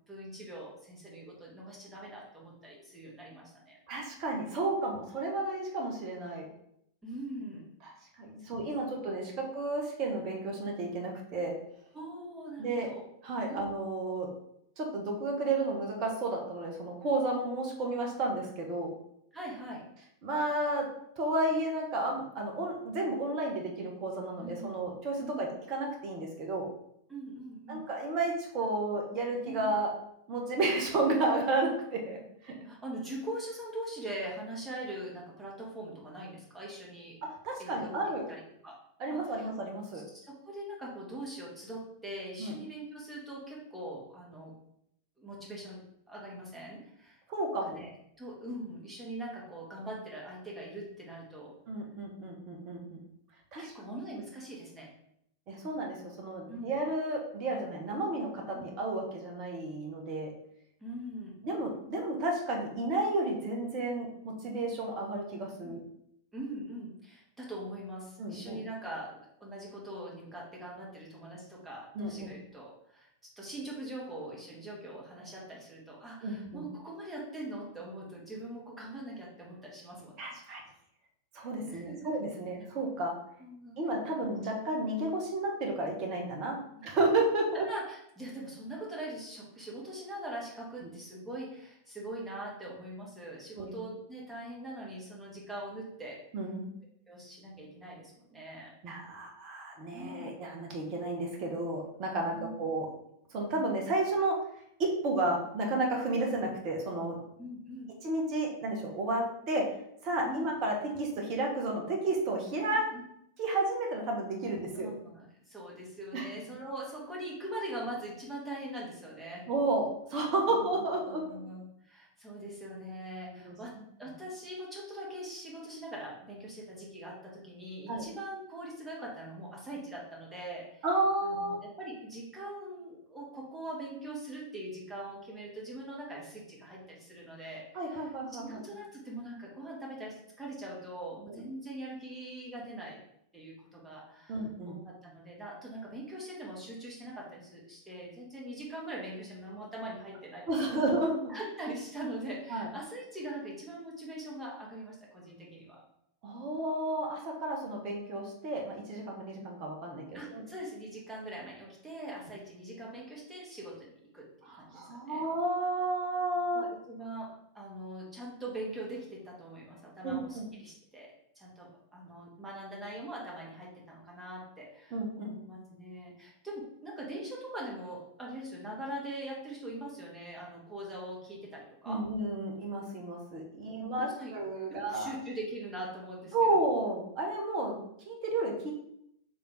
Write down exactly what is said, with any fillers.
分いちびょう先生の言うこと逃しちゃダメだって思ったりするようになりましたね。確かにそうかも。それは大事かもしれない。うーん。確かに。そう、今ちょっとね、資格試験の勉強しなきゃいけなくて。おお、なるほで、ど。はい、あうん。の、ちょっと独学でやるの難しそうだったので、その講座も申し込みはしたんですけど。はいはい。まあ、とはいえなんか、あんあの、オン全部オンラインでできる講座なので、そうん。の教室とかに行かなくていいんですけど、うんうんうん。なんかいまいちこうやる気うん。が、モチベーションが上がらなくて。あの、受講者さん同士で話し合えるなんかプラットフォームとかないんですか？一緒にあ、確かに、勉強できある。たりとか。あ、ありますありますあります。そこでなんかこう同志を集って一緒うん。に勉強すると結構あの、モチベーション上がりません？そうかも。かね、とうん、一緒になんかこう頑張ってる相手がいるってなるとうんうんうんうんうんうん。確か結構オンライン難しいですね。え、そうなんですよ。そのうん。リアルリアルじゃない、生身の方に会うわけじゃないので。うーん。でもでも確かにいないより全然モチベーション上がる気がする。うんうん、だと思います。一緒にうんうん。なんか同じことに向かって頑張ってる友達とか同士うんうん。がいると、ちょっと進捗情報を一緒に状況を話し合ったりすると、あ、うんうん。もうここまでやってんのって思うと、自分もこう頑張んなきゃって思ったりしますもんね。確かに。そうですねそうですね。そうか。うん。今多分若干逃げ腰になってるからいけないんだな。ああ、いやでもそんなことないです。しょ仕事しながら資格っうん。てすごいすごいなって思います。仕へえ。事ね、大変なのにその時間を縫ってうん。勉強しなきゃいけないですもんね。いや、うん。ね、やんなきゃいけないんですけど、なかなかうん。こう、その多分ね、最初の一歩がなかなか踏み出せなくて、そのうんうん。いちにち、なんでしょう、終わって、さあ、うん。今からテキスト開くぞのテキストを開き始うんうん。めたら多分できるんですよ。はい、そうですよね。その、そこに行くまでがまず一番大変なんですよね。そう、そうん、う。うーん、そうですよね。わ私もちょっとだけ仕事しながら勉強してた時期があった時に、はい。一番効率が良かったのはもう朝一だったので、ああの、あ。やっぱり時間をここは勉強するっていう時間を決めると、自分の中でスイッチが入ったりするので、はいはいはいはいはい。仕事の後ってもうなんかご飯食べたりして疲れちゃうと、もううん。全然やる気が出ないっていうことがうんうん。多かったので、だあとなんか勉強してても集中してなかったりすして、全然にじかんぐらい勉強しても何も頭に入ってないっていうのがあったりしたので、はい。朝一がなんか一番モチベーションが上がりました、個人的には。ああ、朝からその勉強して、ま、いちじかんかにじかんか分かんないけど、あ、そのそうです。にじかんぐらい前に起きて、朝一にじかん勉強して仕事に行くっていう感じですかね。はあ。一番あの、ちゃんと勉強できてたと思います。頭もすっきうんうん。りしてて、ちゃんとあの、学んだ内容も頭に入ってたのかなってうんうん。思いますね。でも、なんか電車とかでもあれですよ、ながらでやってる人いますよね。あの、講座を聞いてたりとか。うんうん、いますいます。います私、よくが集中できるなと思うんですけど。そう、あれもう聞いてるようでき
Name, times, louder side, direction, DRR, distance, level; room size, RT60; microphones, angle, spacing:
voice 1, 0.1-3.8 7.0-7.6 8.5-8.9 11.9-13.0 13.5-13.7 19.3-19.8 24.4-24.9 25.2-25.5 27.1-27.9 29.4-29.7 32.6-37.2 37.6-38.0 38.3-38.8 39.1-39.5 39.9-44.5 45.2-45.8 46.1-47.2 47.6-47.9 48.2-51.5 53.6-54.9 56.5-56.7 58.5-58.6 60.8-61.3 65.6-65.8 66.3-73.1 73.4-80.3 81.7-82.2 83.4-83.8 86.7-86.9 87.6-96.2 97.1-98.7 99.9-100.3 102.3-102.6 107.4-107.9 110.2-110.5 112.6-113.0 114.7-119.5 120.5-120.7 121.0-130.9 131.2-143.0 143.3-150.9 151.3-155.8 160.1-165.2 166.5-182.0 183.6-184.4 184.7-186.7, right 1 dB, 10° right, -4 dB, 1.6 m, -42 dB
voice 2, 3.9-6.5 8.2-11.6 12.6-12.9 13.2-14.3 14.8-18.9 20.2-20.9 21.2-26.7 27.7-29.9 30.3-32.5 37.2-38.3 39.0-40.1 42.4-42.5 47.3-47.8 51.7-53.0 53.5-53.7 55.5-60.3 61.4-65.8 68.2-68.6 71.9-72.3 76.2-76.7 80.2-80.6 81.3-83.2 83.8-87.7 90.8-90.9 93.6-93.7 96.3-96.7 98.8-102.9 103.3-104.4 104.8-107.2 108.0-109.7 110.0-112.9 113.4-114.9 116.1-116.3 119.5-121.4 123.3-123.6 127.9-128.1 130.8-131.6 137.7-138.6 141.3-141.4 144.3-144.8 150.5-151.3 152.5-152.7 156.2-160.4 164.5-166.7 170.0-170.5 174.9-175.3 181.9-185.1 186.3-188.7, right 2 dB, 40° right, 1 dB, 1.0 m, -32 dB
4.4 x 3.2 x 3.3 m, 0.73 s
figure-of-eight pair, 90°, 0 cm